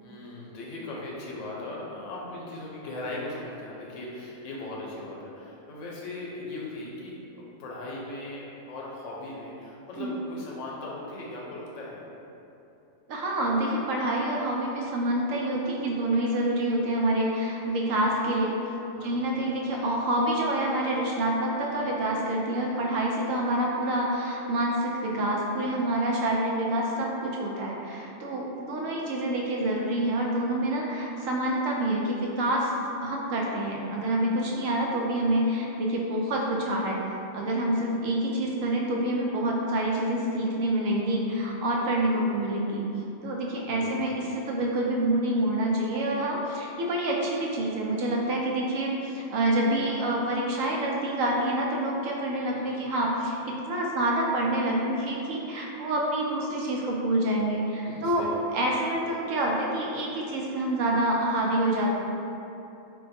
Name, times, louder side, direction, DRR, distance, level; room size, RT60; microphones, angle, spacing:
voice 1, 0.0-12.1 18.9-19.5 43.6-44.2 52.5-53.0 57.8-58.5, left 2 dB, 80° left, -4 dB, 1.0 m, -39 dB
voice 2, 13.1-18.6 19.0-32.7 33.0-42.8 43.2-58.2 58.5-62.0, right 1 dB, 90° right, -2 dB, 1.0 m, -27 dB
2.7 x 2.2 x 4.0 m, 2.9 s
omnidirectional pair, 1.3 m